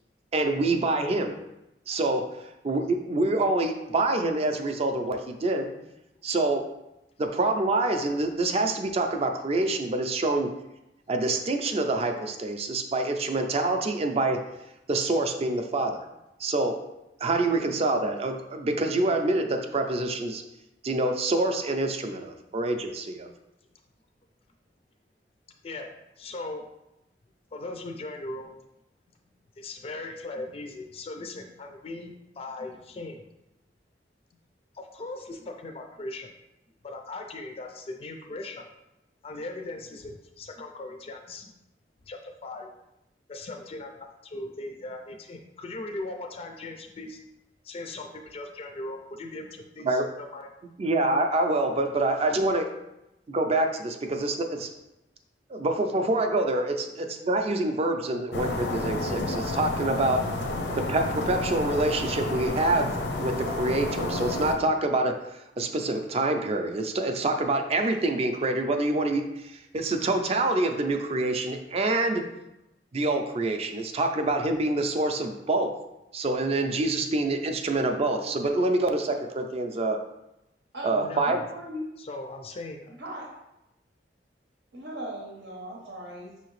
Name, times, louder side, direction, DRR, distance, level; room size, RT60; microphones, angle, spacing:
voice 1, 0.3-1.3 1.9-2.2 2.6-5.7 6.2-6.6 7.2-10.5 11.1-14.4 14.9-16.1 16.4-16.8 17.2-20.4 20.8-23.3 49.8-50.0 50.8-52.7 53.3-54.7 55.5-60.2 60.8-62.9 63.2-65.1 65.6-72.2 72.9-75.7 76.1-80.0 80.8-81.4, right 2 dB, 35° right, 5 dB, 0.4 m, -26 dB
voice 2, 25.6-26.7 27.5-28.6 29.6-33.3 34.7-36.3 36.8-38.7 39.2-41.5 42.1-42.7 43.3-47.2 47.6-50.5 56.5-56.6 80.9-81.5 82.0-82.9, left 2 dB, 35° left, 4 dB, 0.3 m, -39 dB
Roomtone With Window Open, 58.3-64.5, left 2 dB, 80° left, 0.6 m, -30 dB
voice 3, 81.3-81.8 82.9-83.3 84.7-86.5, right 1 dB, 85° right, -3 dB, 0.8 m, -39 dB
5.6 x 2.8 x 3.1 m, 0.91 s
head